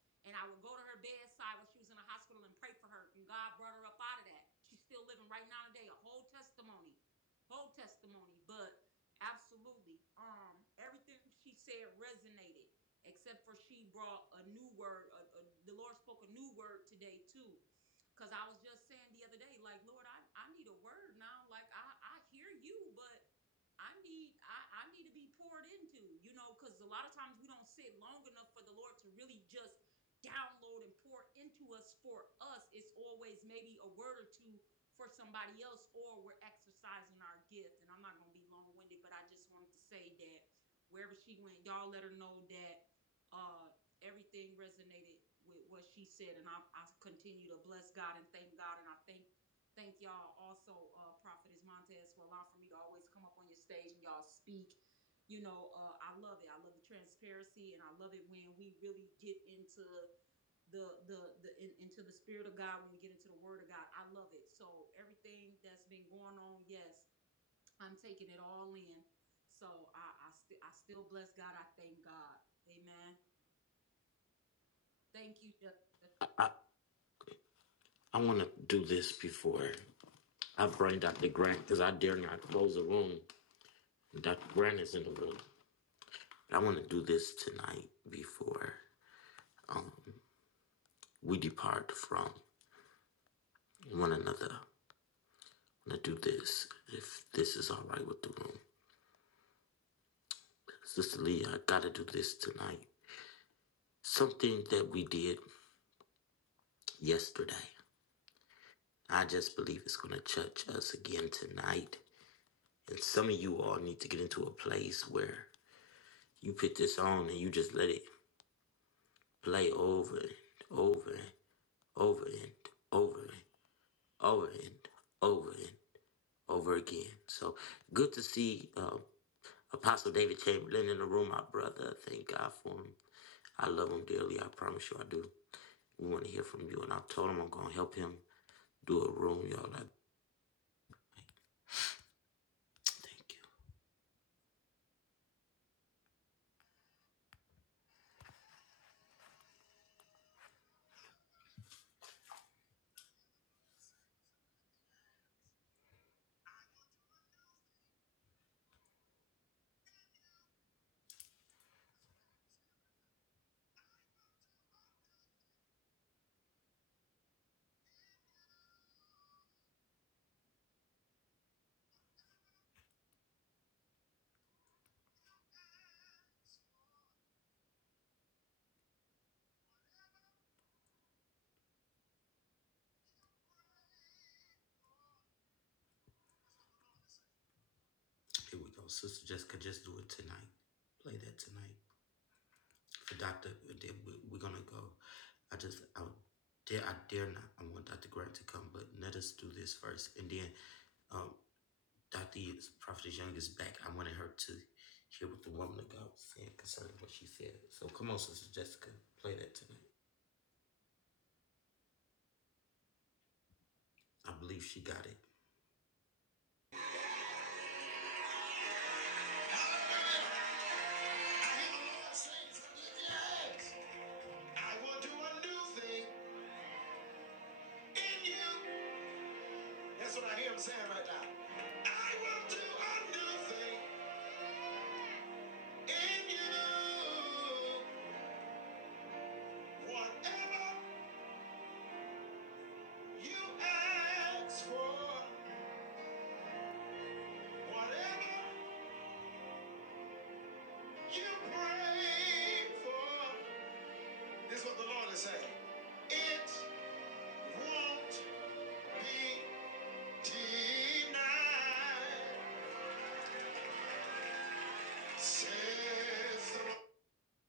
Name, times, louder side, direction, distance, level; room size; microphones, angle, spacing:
voice 1, 0.2-6.9 7.5-8.7 9.2-12.7 13.0-17.6 17.8-23.2 23.8-29.7 30.2-34.6 35.0-40.4 40.9-42.8 43.3-43.7 44.0-49.2 49.8-60.1 60.7-67.0 67.8-69.0 69.5-72.4 72.7-73.2 75.1-75.7 76.0-76.1, right 4 dB, 65° right, 1.1 m, -55 dB
voice 2, 76.2-76.5 77.3-77.4 78.1-80.1 80.4-83.2 84.1-85.5 86.1-88.8 89.1-89.4 89.7-90.2 91.2-92.4 92.7-92.8 93.8-94.6 95.9-98.6 100.3-100.4 100.7-103.4 104.0-105.6 106.9-107.8 108.6-108.7 109.1-112.3 112.9-118.2 119.4-120.4 120.7-121.3 122.0-122.5 122.9-123.4 124.2-124.8 125.2-125.8 126.5-129.0 129.4-135.7 136.0-138.2 138.9-139.9 141.7-142.0 142.8-143.4 149.2-149.3 151.0-151.1 151.7-152.4 156.5-156.6 175.6-175.7 188.3-190.5 191.0-191.7 192.9-196.1 196.7-200.8 201.1-201.4 202.1-209.0 209.2-209.8 214.2-215.2, left 6 dB, 75° left, 0.4 m, -39 dB
voice 3, 216.7-266.7, right 3 dB, 35° right, 1.8 m, -41 dB
11.0 x 4.4 x 3.7 m
head